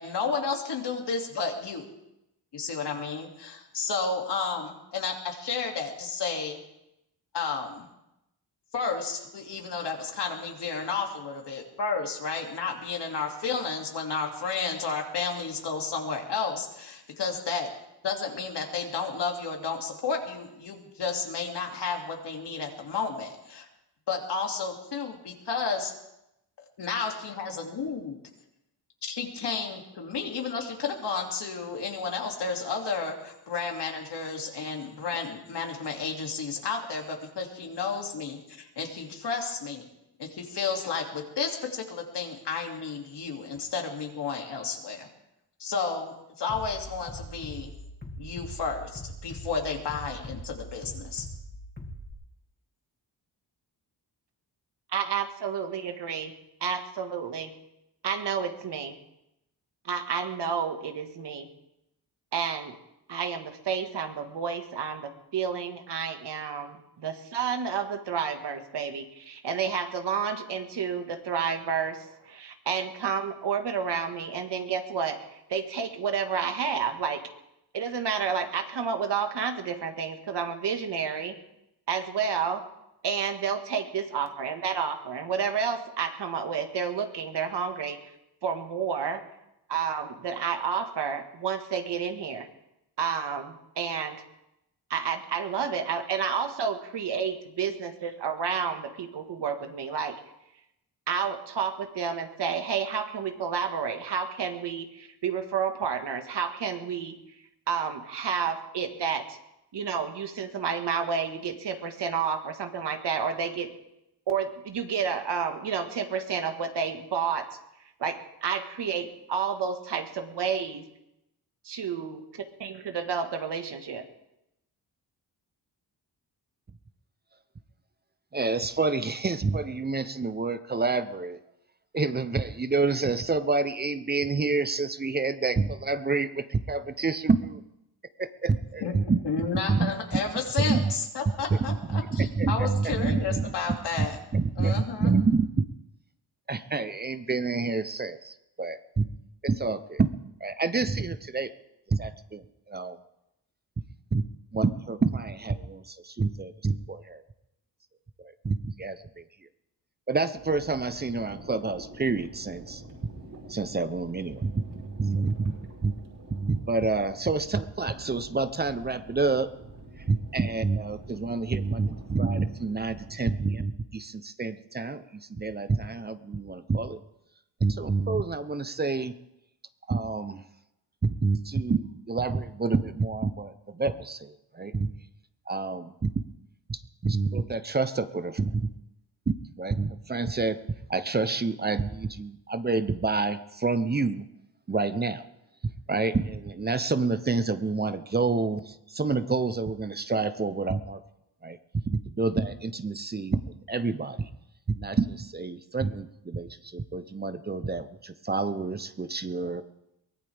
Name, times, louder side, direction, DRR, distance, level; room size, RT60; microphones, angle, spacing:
voice 1, 0.0-1.8 2.5-6.6 7.3-7.9 8.7-17.7 18.0-23.7 24.1-25.9 26.8-28.2 29.0-39.9 40.2-45.1 45.6-47.7 48.2-51.3 138.8-138.9 139.2-144.2 144.6-145.2, left 5 dB, 80° left, 1 dB, 2.7 m, -32 dB
Bass drum, 46.5-52.1, equal, 25° left, 2.4 m, -41 dB
voice 2, 54.9-56.3 56.6-57.5 58.0-59.0 59.8-61.5 62.3-62.7 63.1-77.2 77.7-81.3 81.9-82.6 83.0-88.1 88.4-89.2 89.7-92.5 93.0-94.2 94.9-100.1 101.1-107.2 107.7-109.4 109.7-113.7 114.3-117.5 118.0-120.8 121.6-124.0, right 6 dB, 80° right, 6 dB, 1.7 m, -30 dB
voice 3, 128.3-131.4 131.9-137.6 138.2-140.2 140.6-140.9 141.7-144.1 144.3-145.7 146.5-149.0 149.4-150.1 150.4-151.5 151.9-153.0 154.1-154.2 154.5-157.2 158.2-159.2 160.1-162.8 163.5-165.5 165.8-166.0 166.3-169.5 170.1-177.0 177.6-179.1 179.9-180.4 181.2-184.9 185.5-186.1 186.7-188.7 189.3-190.6 190.9-194.3 194.7-195.2 195.9-201.0 201.4-201.6 201.9-203.4 203.7-204.3 204.8-209.6, right 4 dB, 25° right, 12 dB, 0.7 m, -28 dB
sound 1, 160.4-173.3, right 2 dB, 50° right, 5.3 m, -46 dB
23.0 x 18.0 x 3.5 m, 0.85 s
wide cardioid pair, 100°, 41 cm